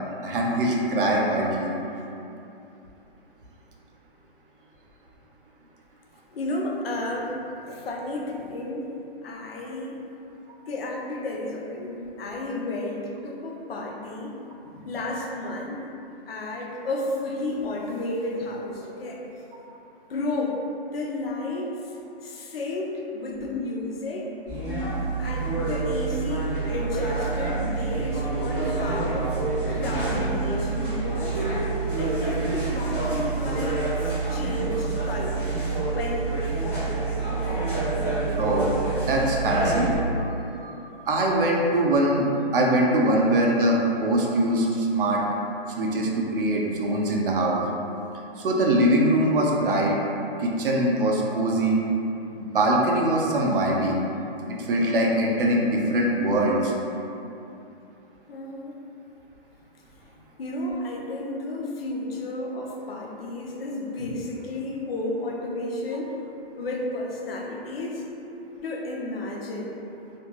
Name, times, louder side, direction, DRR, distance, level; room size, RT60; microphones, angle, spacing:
voice 1, 0.1-1.7 38.4-38.7 39.0-39.9 40.2-42.3 42.5-45.2 45.8-47.6 48.4-50.0 50.4-51.8 52.4-53.9 54.6-56.7, right 1 dB, 60° right, -1 dB, 0.5 m, -23 dB
voice 2, 6.3-8.9 9.2-10.0 10.7-14.4 14.6-15.9 16.3-19.2 20.1-20.6 20.9-21.8 22.2-24.3 25.2-29.3 29.6-31.4 32.0-35.5 35.9-36.3 36.6-37.3 58.3-58.8 60.4-66.2 66.6-68.0 68.6-69.8, left 2 dB, 70° left, -1 dB, 0.5 m, -32 dB
sound 1, 24.5-40.0, right 3 dB, 5° left, 0.5 m, -27 dB
2.4 x 2.2 x 3.0 m, 2.7 s
hypercardioid pair, 165°, 31 cm